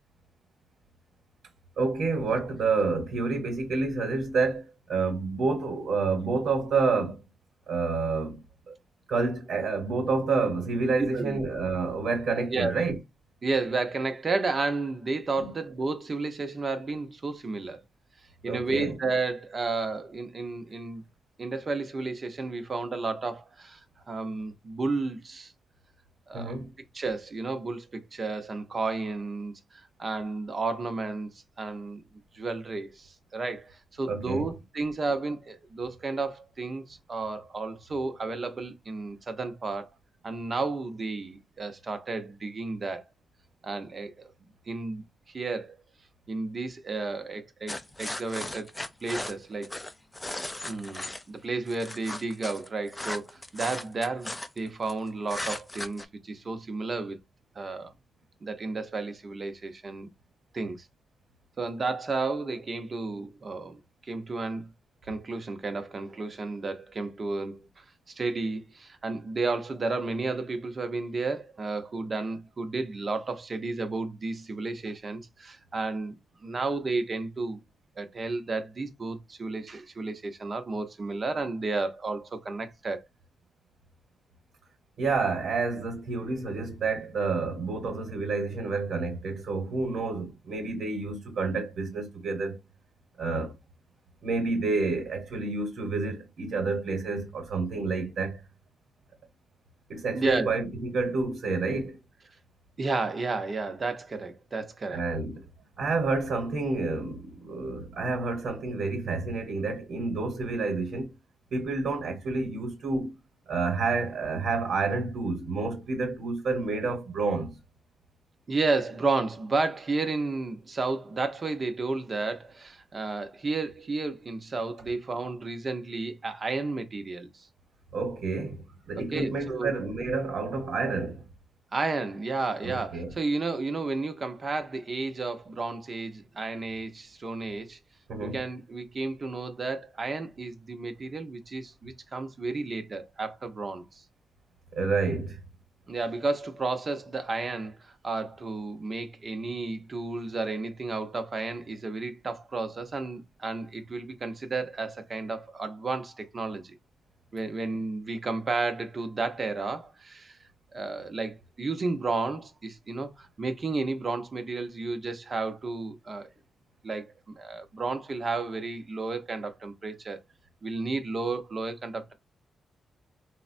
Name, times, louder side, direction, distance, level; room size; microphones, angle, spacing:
voice 1, 1.8-7.2 7.7-8.4 9.1-13.0 15.4-15.5 18.4-19.0 26.3-26.7 34.1-34.5 85.0-92.6 93.2-93.5 94.2-98.4 99.9-102.0 104.9-105.4 105.8-111.1 111.5-113.1 113.5-117.5 127.9-131.2 132.6-133.2 138.1-138.4 144.7-145.4, right 4 dB, 70° right, 1.1 m, -29 dB
voice 2, 11.0-11.4 12.5-12.8 13.4-17.8 18.4-21.0 21.4-25.5 26.3-26.5 26.9-32.0 32.3-39.9 40.2-43.0 43.6-44.3 44.7-45.0 45.3-45.8 46.3-48.7 49.0-49.7 50.6-57.2 57.6-57.9 58.4-60.1 60.5-60.9 61.6-64.7 65.1-67.8 68.2-77.6 78.0-83.0 100.1-100.5 102.8-105.0 118.5-127.5 129.1-129.7 131.7-137.8 138.3-144.0 145.9-156.7 157.3-160.4 160.7-166.3 166.8-170.2 170.6-172.1, right 3 dB, 45° right, 0.7 m, -32 dB
sound 1, 47.7-51.2 51.7-54.9 55.3-56.0, left 1 dB, 15° left, 0.4 m, -36 dB
3.4 x 2.1 x 2.5 m
cardioid pair, 70°, 0 cm